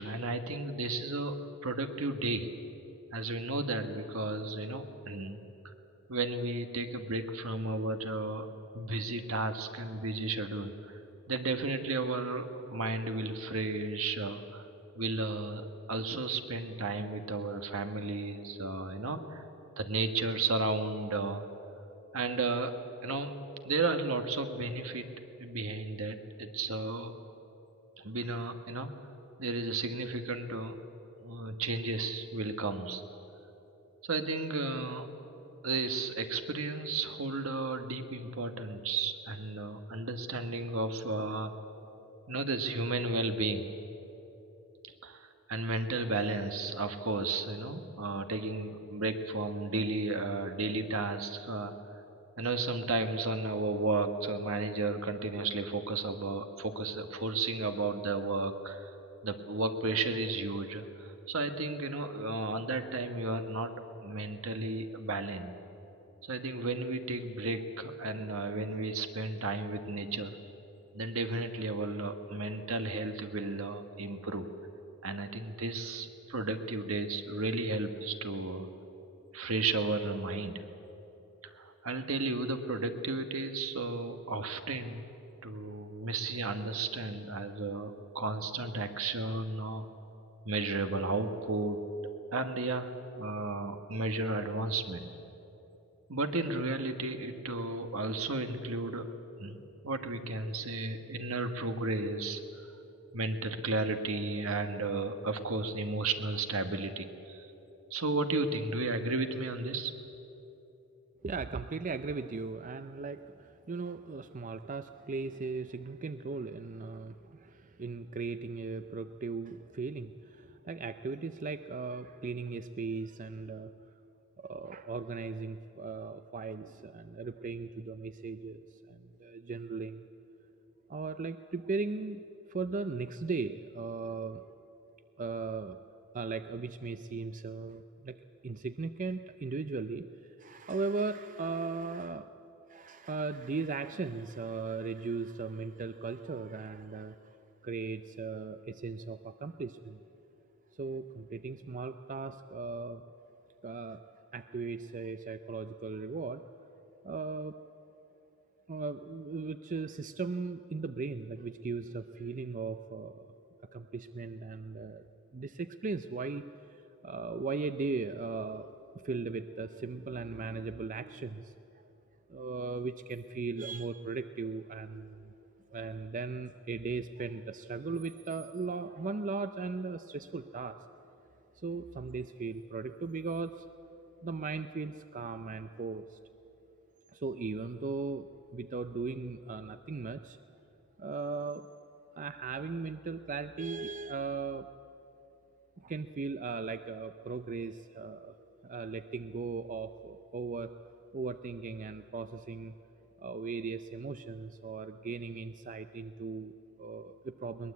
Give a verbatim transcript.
And I think this is a productive day, as we know that, because you know mm, when we take a break from our uh, busy task and busy schedule, then definitely our mind will fresh, uh, will uh, also spend time with our families, uh, you know the nature surround, uh, and uh, you know there are lots of benefit behind that. It's uh, been a, you know there is a significant uh, uh, changes will comes. So I think uh, this experience hold a deep importance and uh, understanding of uh, you know this human well-being and mental balance. Of course, you know uh, taking break from daily uh, daily tasks. uh, I know sometimes on our work, so manager continuously focus about focus forcing about the work. The work pressure is huge. So I think, you know uh, on that time you are not mentally balanced. So I think when we take break and uh, when we spend time with nature, then definitely our uh, mental health will uh, improve. And I think this productive days really helps to fresh our mind. I'll tell you the productivity is so often to misunderstand as a constant action or measurable output, and yeah, uh, measure advancement. But in reality, it uh, also include mm, what we can say inner progress, mental clarity, and uh, of course emotional stability. So, what do you think? Do you agree with me on this? Yeah, I completely agree with you. And like, you know, a small task plays a significant role in uh, in creating a productive feeling. Like activities like uh, cleaning a space and uh, uh, organizing uh, files and replying to the messages and uh, journaling or like preparing for the next day, uh, uh, uh, like uh, which may seems uh, like insignificant individually. However, uh, uh, these actions uh, reduce the mental culture and uh, creates uh, a sense of accomplishment. So completing small task uh, uh, activates a psychological reward, uh, uh, which uh, system in the brain, like which gives a feeling of uh, accomplishment, and uh, this explains why uh, why a day uh, filled with uh, simple and manageable actions, uh, which can feel more productive, and and then a day spent the struggle with uh, la- one large and uh, stressful task. So some days feel productive because the mind feels calm and forced. So even though without doing uh, nothing much, uh, uh, having mental clarity uh, can feel uh, like a progress, uh, uh, letting go of over overthinking and processing uh, various emotions or gaining insight into uh, a problem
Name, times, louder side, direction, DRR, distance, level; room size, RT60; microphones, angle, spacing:
voice 1, 0.0-2.5 3.1-5.4 6.1-8.5 8.7-11.0 11.3-14.7 14.9-19.5 19.8-21.4 22.1-22.7 23.0-23.3 23.6-25.1 25.4-27.1 28.0-28.9 29.4-30.8 31.2-33.0 34.0-35.1 35.6-43.6 44.8-51.7 52.4-58.9 59.2-63.7 64.0-65.5 66.3-70.4 70.9-74.5 75.0-78.7 79.3-80.6 81.4-85.0 85.4-89.9 90.4-91.8 92.3-95.1 96.1-99.0 99.4-102.4 103.1-107.5 107.9-109.9, right 3 dB, 75° right, 8 dB, 1.5 m, -33 dB
voice 2, 111.2-123.7 124.4-130.1 130.9-132.2 132.5-134.4 135.2-135.8 136.1-138.2 138.4-140.1 140.4-142.3 142.7-147.4 147.6-150.0 150.8-153.0 153.6-154.0 154.3-156.4 157.0-157.5 158.7-163.3 163.7-165.1 165.3-166.7 167.0-168.7 169.0-171.5 172.3-175.3 175.7-180.8 181.6-183.7 184.2-186.2 187.1-190.4 191.0-191.7 192.2-194.7 195.8-198.3 198.6-200.7 201.1-202.7 203.2-207.7, right 4 dB, 40° right, 11 dB, 0.5 m, -38 dB
21.5 x 20.0 x 8.4 m, 3.0 s
head